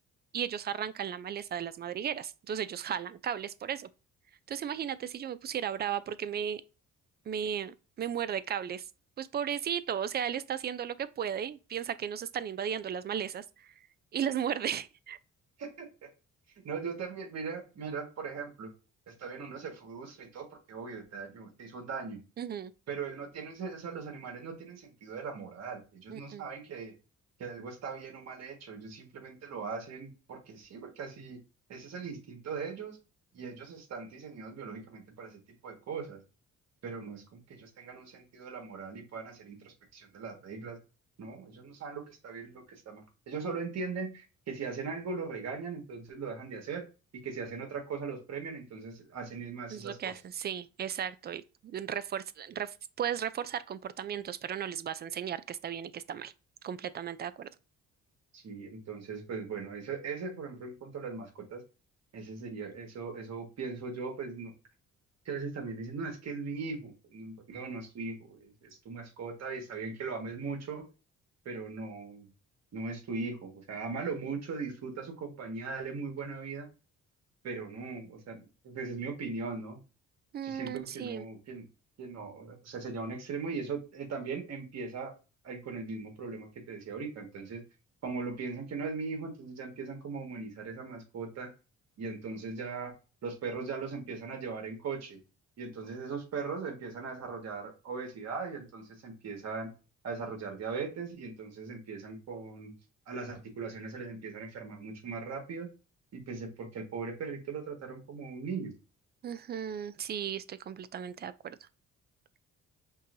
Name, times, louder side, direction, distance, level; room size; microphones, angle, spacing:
voice 1, 0.3-3.9 4.5-6.6 7.3-8.9 9.2-13.7 14.1-15.2 22.4-22.7 26.1-26.4 49.7-56.3 56.6-57.5 80.3-81.2 109.2-111.6, right 9 dB, 35° right, 0.4 m, -35 dB
voice 2, 15.6-16.1 16.6-18.7 19.1-22.2 22.9-26.9 27.4-31.4 31.7-33.0 33.3-36.2 36.8-40.8 41.2-46.8 47.1-50.0 58.3-61.6 62.1-64.5 65.2-70.9 71.4-72.3 72.7-76.7 77.4-79.8 80.4-81.7 82.0-85.1 85.4-87.6 88.0-91.5 92.0-92.9 93.2-95.2 95.6-99.7 100.0-102.7 103.1-105.7 106.1-108.7, right 4 dB, 60° right, 1.6 m, -39 dB
5.5 x 2.6 x 2.6 m
cardioid pair, 90°, 30 cm